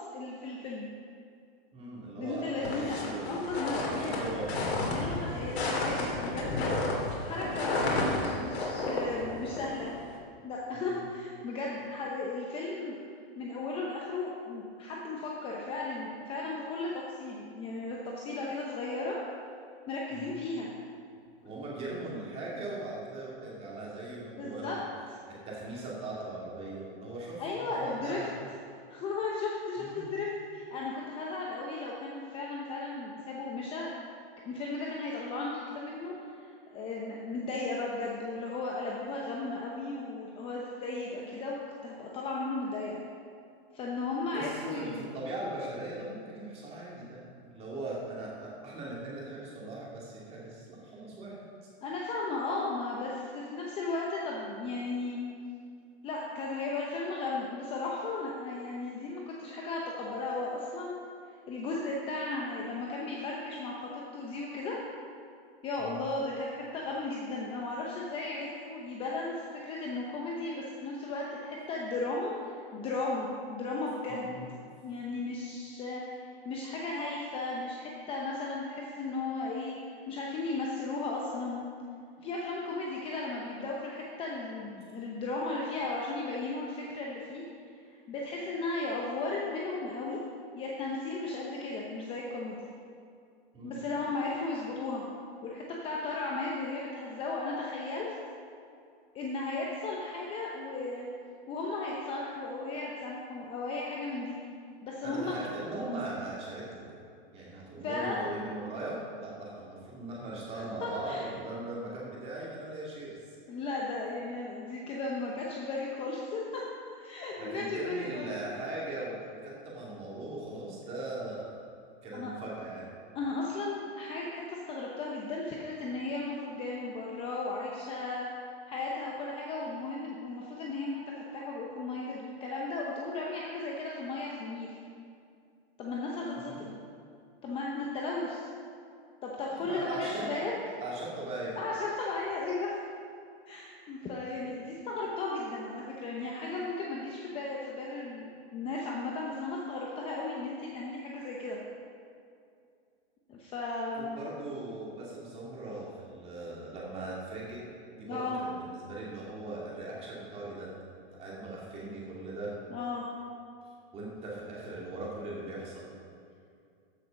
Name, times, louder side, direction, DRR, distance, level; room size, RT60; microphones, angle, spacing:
voice 1, 0.1-0.9 2.2-3.0 3.3-4.3 4.8-9.9 10.4-13.0 13.4-19.2 19.9-20.7 24.1-24.8 25.1-25.2 27.4-28.2 28.9-30.3 30.5-33.9 34.5-43.0 43.7-45.0 51.8-55.3 56.0-61.0 61.5-64.8 65.6-74.3 74.8-76.1 76.4-81.6 82.2-87.4 87.9-90.2 90.5-92.6 93.6-95.0 95.4-98.1 99.1-101.1 101.5-104.3 104.8-105.4 107.8-108.2 110.5-111.3 113.5-116.6 116.9-118.3 122.1-122.3 123.1-128.3 128.7-134.7 135.8-136.7 137.4-138.4 139.2-140.5 141.6-142.7 143.5-151.6 153.3-154.3 158.0-158.4 162.7-163.0, left 3 dB, 15° left, -3 dB, 0.8 m, -35 dB
voice 2, 1.7-4.6 10.7-11.1 20.1-20.4 21.4-24.8 25.3-28.3 29.8-30.2 44.3-51.5 65.8-66.0 74.1-74.5 93.5-93.8 105.0-106.9 107.3-113.2 117.4-121.5 122.0-122.8 136.4-136.6 139.5-140.5 140.8-141.5 154.0-157.6 157.9-160.7 161.1-162.5 163.9-165.9, right 2 dB, 20° right, -5 dB, 2.6 m, -40 dB
sound 1, 2.6-10.1, left 2 dB, 80° left, 3.0 m, -32 dB
14.0 x 6.7 x 5.3 m, 2.4 s
supercardioid pair, 160°, 31 cm